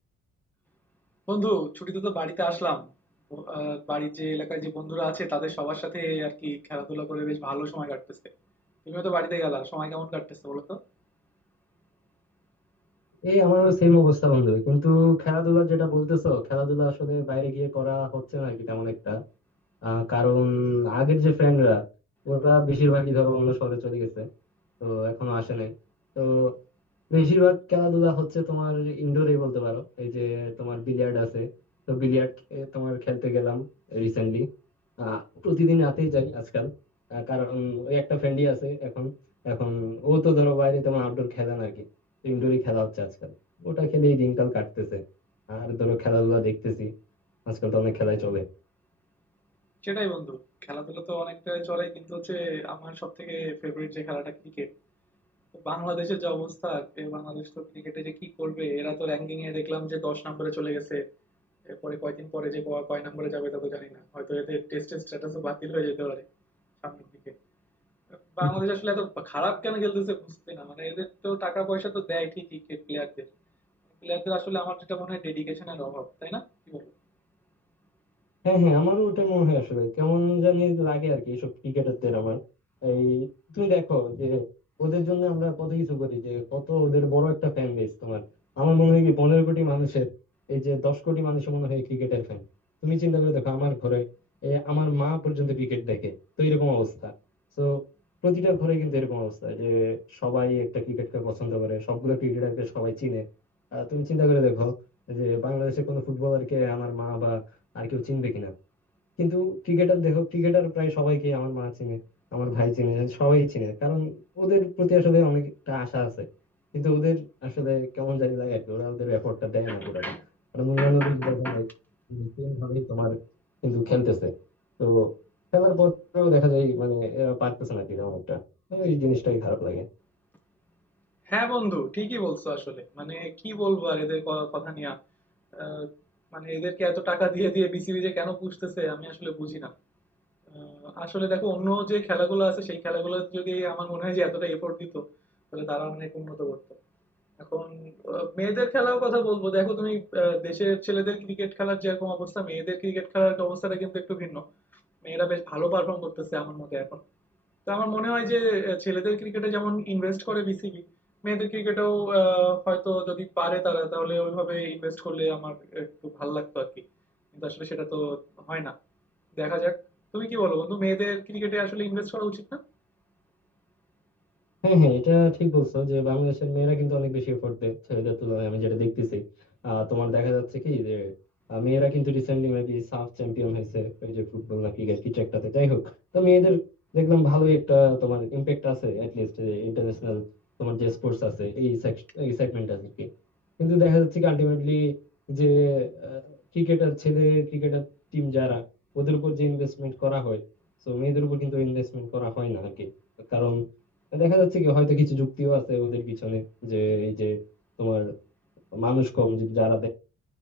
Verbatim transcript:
বন্ধু, ছুটিতে তো বাড়িতে আসলাম। আহ, বাড়ির যে এলাকায় যে বন্ধুরা আছে তাদের সবার সাথে আর কি খেলাধুলা করে বেশ ভালো সময় কাটতেছে। তুমিও তো বাড়িতে গেলা, সময় কেমন কাটতেছে বলো তো? এই আমারও সেম অবস্থা বন্ধু, কিন্তু খেলাধুলা যেটা বলতেছো, খেলাধুলা আসলে বাইরে গিয়ে করা হচ্ছে না আর কি তেমন একটা। আহ, কারণ আগের যে ফ্রেন্ডরা, ওরা বেশিরভাগই ধরো অন্য শহরে চলে গেছে, তো এখনো আসে নাই। তো বেশিরভাগ খেলাধুলা হচ্ছে তোমার ইনডোরে বলতে পারো। এই যে তোমার বিলিয়ার্ড আছে, তো বিলিয়ার্ড তোমার খেলতে গেলাম রিসেন্টলি। প্রতিদিন রাতেই যাই আজকাল। আহ, কারণ ওই একটা ফ্রেন্ডই আছে এখন। এখন ও তো ধরো বাইরে তোমার আউটডোর খেলে না আর কি, ইনডোরই খেলা হচ্ছে আজকাল। ওটা খেলেই দিনকাল কাটতেছে। আর ধরো খেলাধুলা দেখতেছি, আজকাল তো অনেক খেলাই চলে। সেটাই বন্ধু, খেলাধুলা তো অনেকটা চলে কিন্তু হচ্ছে আমার সব থেকে ফেভারিট যে খেলাটা ক্রিকেট। বাংলাদেশের যে অবস্থা, এ বাংলাদেশ তো ক্রিকেটে যে কি করবে, এরা তো র্যাঙ্কিং এ দেখলাম যে দশ নম্বরে চলে গেছে। এরপরে কয়দিন পরে যে ক- কয় নম্বরে যাবে তা তো জানি না, হয়তো এদের টেস্টের স্ট্যাটাসও বাতিল হয়ে যেতে পারে সামনের দিকে। বাংলাদেশ আসলে এত খারাপ কেন খেলতেছে বুঝতে না, মানে এদের তো টাকা পয়সা তো দেয় ঠিকই প্লেয়ারদের। প্লেয়ারদের আসলে আমার যেটা মনে হয় ডেডিকেশনের অভাব, তাই না? কি বলবো? হ্যাঁ হ্যাঁ, আমারও ওটা মনে হয় আসলে কেমন জানি লাগে আর কি এসব ক্রিকেটারদের আমার। এই তুমি দেখো যে ওদের জন্য আমরা কত কিছু করি, যে কত ওদের বড় একটা ফ্যান বেস তোমার। আমার মনে হয় কি পনেরো কোটি মানুষের, এই যে দশ কোটি মানুষের মনে হয় ক্রিকেটের ফ্যান। তুমি চিন্তা করে দেখো, আমার ঘরে এ, আমার মা পর্যন্ত ক্রিকেট দেখে, তো এরকম অবস্থা। তো প্রতিটা ঘরে কিন্তু এরকম অবস্থা যে সবাই একটা ক্রিকেটকে পছন্দ করে, সবগুলো ক্রিকেটারকে সবাই চিনে। আহ, তুমি চিন্তা করে দেখো যে বাংলাদেশের কোনো ফুটবলারকে আমার মা বা আর কেউ চিনবে কিনা। কিন্তু ক্রিকেটার দেখো, ক্রিকেটার প্রায় সবাইকে আমার মা চিনে, আমার ভাই চিনে, সবাই চিনে, কারণ ওদের প্রতি আসলে অনেকটা আশা আছে। কিন্তু ওদের আসলে কেমন জানি লাগে আর কি, ওরা ওদের এফোর্টটা দেয় না পুরোটা। কারণ অন্যান্য দেশ দেখো ভাই, সেম ভাবেই তোমার কিন্তু খেলতেছে। তো খেলার পরেও দেখা যায় মানে এরা পারতেছে না কি তেমন একটা। তো এই জিনিসটাই খারাপ লাগে। হ্যাঁ বন্ধু, ঠিকই বলছো। আসলে মানে কি বলবো আর এদের ক- কথা নিয়ে। আহ, মানে এদেরকে এত টাকা দিয়ে দিয়ে বিসিবি যে কেন পুষতেছে আমি আসলে বুঝি না। আহ, আসলে দেখো, অন্য যে খেলাগুলো আছে সেই খেলাগুলো যদি আমার মনে হয় যে এতটা এফোর্ট দিত তাহলে তারা অনেক উন্নত করতো। এখন আহ, মেয়েদের খেলার কথা বলবো, দেখো তুমি, আহ, দেশের ছেলেদের ক্রিকেট খেলার যেরকম অবস্থা, মেয়েদের ক্রিকেট খেলার অবস্থাটা কিন্তু একটু ভিন্ন। মেয়েরা বেশ ভালো পারফর্ম করতেছে আমার মতে এখন। তো আমার মনে হয় যে আহ, ছেলেদের ক্রিকেটে যেমন ইনভেস্ট করে বিসিবি, মেয়েদের ক্রিকেটেও হয়তো যদি পারে তারা তাহলে ওইভাবে ইনভেস্ট করলে আমার একটু ভালো লাগতো আর কি। কিন্তু আসলে সেটা তো হয় না। দেখা যাক। তুমি কি বলো বন্ধু, মেয়েদের ক্রিকেটে আসলে ইনভেস্ট করা উচিত না? হ্যাঁ হ্যাঁ, এটা ঠিক বলছো যে বাংলাদেশের মেয়েরা কিন্তু অনেক বেশি এফোর্ট দেয় ছেলেদের তুলনায়, আমি যেটা দেখতেছি। আহ তোমার দেখা যাচ্ছে কি যে আহ, মেয়েরা কিন্তু রিসেন্টলি মেবি সাফ চ্যাম্পিয়ন হয়েছে, ওই যে ফুটবল না ক্রিকেট কিছু একটাতে, যাই হোক। তো মেয়েদের দেখলাম ভালোই একটা তোমার ইম্প্যাক্ট আছে, অ্যাটলিস্ট ইন্টারন্যাশনাল তোমার যে স্পোর্টস আছে এই সেগমেন্ট আছে কি। কিন্তু দেখা যাচ্ছে কি আলটিমেটলি যে ক্রিকেটার ছেলে ক্রিকেটার টিম যারা, ওদের উপর যে ইনভেস্টমেন্ট করা হয়, তো মেয়েদের উপর কিন্তু ইনভেস্টমেন্ট করা হয় না আর কি। কারণ দেখা যাচ্ছে কি হয়তো কিছু যুক্তিও আছে ওদের পিছনে, যে এই যে তোমার মানুষ কম, যে যারা দেখে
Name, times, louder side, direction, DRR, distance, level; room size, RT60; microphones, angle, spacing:
voice 1, 1.3-2.9 3.3-8.0 8.9-10.8 49.8-50.4 50.7-54.2 54.6-54.7 55.6-57.5 57.9-58.1 58.4-61.0 61.6-66.2 66.8-67.0 68.4-70.2 70.5-72.6 72.9-73.1 74.0-76.4 76.7-76.8 119.7-120.2 120.8-121.6 131.3-135.0 135.5-135.9 136.3-139.7 140.5-145.0 145.5-146.6 147.5-154.4 155.0-156.8 157.7-160.8 161.2-165.9 166.1-166.7 167.3-168.2 168.5-168.7 169.4-169.8 170.1-172.4, right 1 dB, 5° left, 3 dB, 1.4 m, -29 dB
voice 2, 13.2-19.2 19.8-21.8 22.2-24.3 24.8-25.7 26.2-26.5 27.1-31.5 31.9-34.5 35.0-36.7 37.1-39.1 39.4-41.8 42.2-43.3 43.6-45.0 45.5-46.9 47.5-48.4 68.4-68.5 78.4-82.4 82.8-83.3 83.5-84.4 84.8-88.2 88.6-90.1 90.5-92.4 92.8-94.0 94.4-96.1 96.4-97.1 97.6-97.8 98.2-103.2 103.7-104.7 105.1-107.4 107.7-108.5 109.2-112.0 112.3-116.1 116.7-120.0 120.5-121.6 122.1-123.2 123.6-124.3 124.8-125.1 125.5-128.4 128.7-129.8 174.6-179.2 179.6-181.1 181.5-185.8 186.1-186.6 186.9-190.2 190.6-193.1 193.6-194.9 195.3-197.8 198.1-198.6 198.9-200.4 200.9-202.9 203.3-203.6 204.1-207.4 207.8-208.1 208.7-209.9, left 2 dB, 45° left, 1 dB, 2.6 m, -24 dB
9.1 x 3.8 x 2.9 m, 0.28 s
cardioid pair, 90°, 30 cm